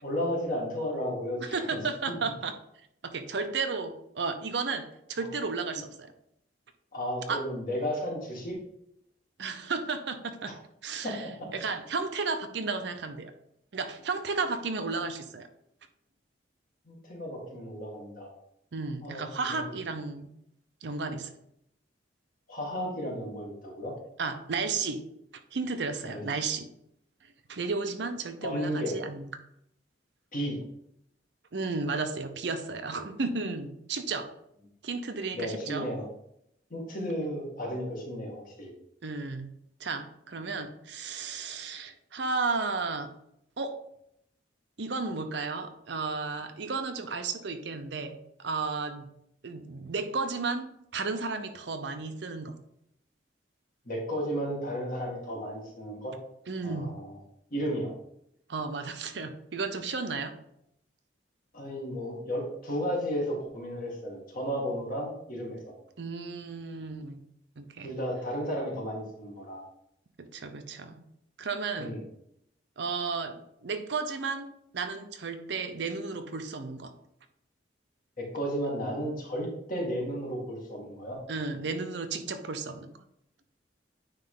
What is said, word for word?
올라가지가 않더라고요, 지금. 오케이. 절대로, 어, 이거는 절대로 올라갈 수 없어요. 아, 아, 그럼 내가 산 주식? 약간 형태가 바뀐다고 생각하면 돼요. 그러니까 형태가 바뀌면 올라갈 수 있어요. 형태가 바뀌면 올라간다. 음, 약간 아, 그럼 화학이랑 연관이 있어요. 화학이랑 연관이 있다고요? 아, 날씨. 힌트 드렸어요. 날씨. 날씨. 내려오지만 절대 올라가지 번개, 않는 거. 비. 음, 맞았어요. 비였어요. 쉽죠? 힌트 드리니까 네, 쉽죠? 쉽네요. 힌트 받으니까 쉽네요, 확실히. 음, 자, 그러면, 하, 어? 이건 뭘까요? 어, 이거는 좀 알 수도 있겠는데, 어, 내 거지만 다른 사람이 더 많이 쓰는 것. 내 거지만 다른 사람이 더 많이 쓰는 것? 음, 아, 이름이요. 어, 맞았어요. 이건 좀 쉬웠나요? 아니, 뭐, 여- 두 가지에서 고민을 했어요. 전화번호랑 이름에서. 음, 둘 오케이. 다 다른 사람이 더 많이 쓰는 거라. 그쵸, 그쵸. 그러면, 음, 어, 내 거지만 나는 절대 내 눈으로 볼 수 없는 것. 내 거지만 나는 절대 내 눈으로 볼 수 없는 거야? 응, 내 눈으로 직접 볼 수 없는 것.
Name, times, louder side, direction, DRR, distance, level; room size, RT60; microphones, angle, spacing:
voice 1, 0.0-1.8 2.1-2.2 5.2-5.3 6.9-8.6 11.0-11.5 16.9-18.3 19.0-19.2 19.5-19.6 22.5-23.9 26.0-26.2 28.4-29.0 30.3-30.6 35.3-36.1 36.7-38.7 53.9-56.1 56.6-57.2 57.5-57.9 61.5-65.7 67.8-69.7 71.8-72.0 78.2-81.2, equal, 50° left, -2 dB, 2.0 m, -33 dB
voice 2, 1.4-2.5 3.0-6.1 7.3-7.4 9.4-10.5 10.8-11.2 11.5-13.3 13.7-15.5 18.7-20.3 20.8-21.3 24.2-25.0 25.5-26.7 27.5-29.3 31.5-34.3 34.8-35.9 39.0-39.5 39.8-43.1 43.6-43.8 44.8-49.1 49.4-50.7 50.9-52.5 56.5-56.9 58.5-60.3 66.0-67.2 67.6-67.9 70.2-71.0 71.4-72.0 72.8-76.9 81.3-82.9, right 4 dB, 65° right, 8 dB, 0.7 m, -33 dB
9.3 x 3.3 x 3.8 m, 0.76 s
head